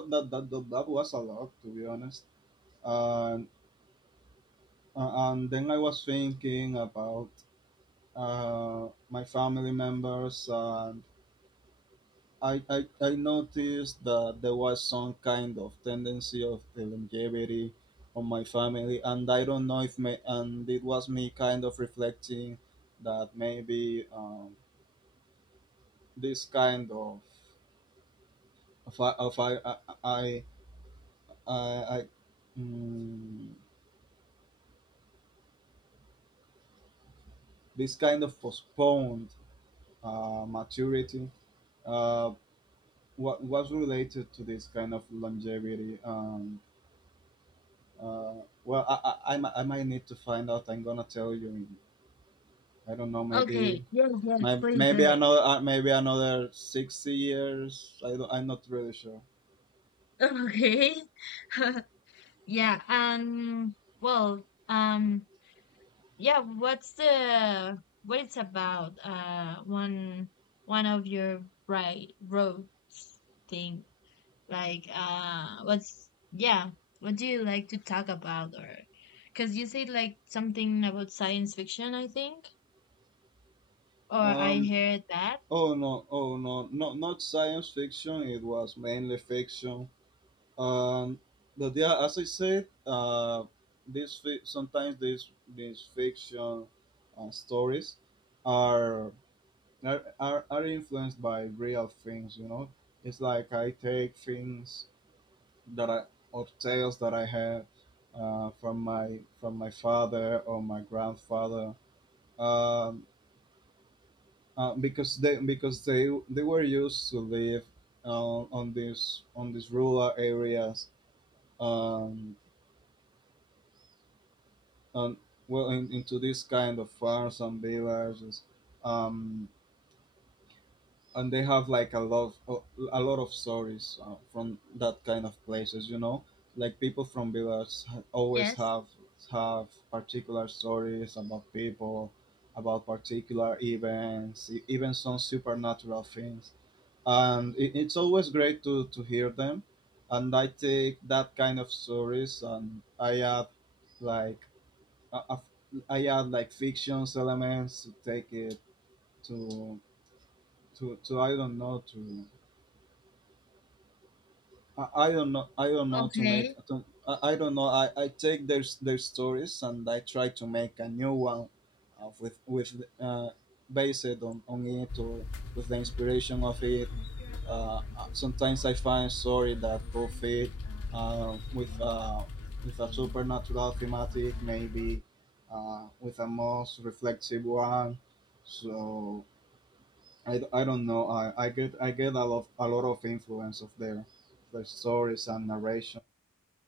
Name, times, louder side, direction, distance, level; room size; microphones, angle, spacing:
voice 1, 0.0-2.2 2.8-3.5 5.0-7.3 8.2-11.0 12.4-17.7 18.2-22.6 23.0-24.5 26.2-27.2 28.9-29.8 30.0-30.4 31.5-32.1 32.6-33.5 37.8-39.3 40.0-41.3 41.8-42.4 43.2-46.6 48.0-51.8 52.9-53.8 54.4-59.2 84.2-84.7 85.5-89.9 90.6-91.2 91.6-93.5 93.9-96.7 97.2-97.9 98.4-99.1 99.8-102.7 103.0-104.8 105.7-106.0 106.3-107.6 108.1-111.7 112.4-113.0 114.6-117.6 118.0-120.8 121.6-122.3 124.9-125.2 125.5-128.4 128.8-129.5 131.1-136.2 136.6-138.8 139.3-139.7 139.9-142.1 142.5-146.4 147.1-149.6 150.1-153.5 154.0-154.4 155.1-155.4 155.7-158.6 159.2-159.8 160.8-162.3 164.8-171.5 172.0-173.3 173.7-175.2 175.6-176.9 177.5-180.5 180.9-182.3 182.6-185.0 185.5-188.0 188.5-189.2 190.3-194.0 194.5-196.0, right 3 dB, 20° right, 0.4 m, -32 dB
voice 2, 53.3-55.2 60.2-61.8 62.5-63.7 64.0-64.4 64.7-65.2 66.2-70.3 70.7-72.7 73.0-73.1 73.5-73.8 74.5-75.8 76.3-76.8 77.0-78.8 79.3-82.4 84.1-85.4 138.4-138.6 165.9-166.5, left 7 dB, 50° left, 0.3 m, -29 dB
sound 1, 174.9-185.0, left 3 dB, 85° left, 0.7 m, -38 dB
6.5 x 3.2 x 2.3 m
head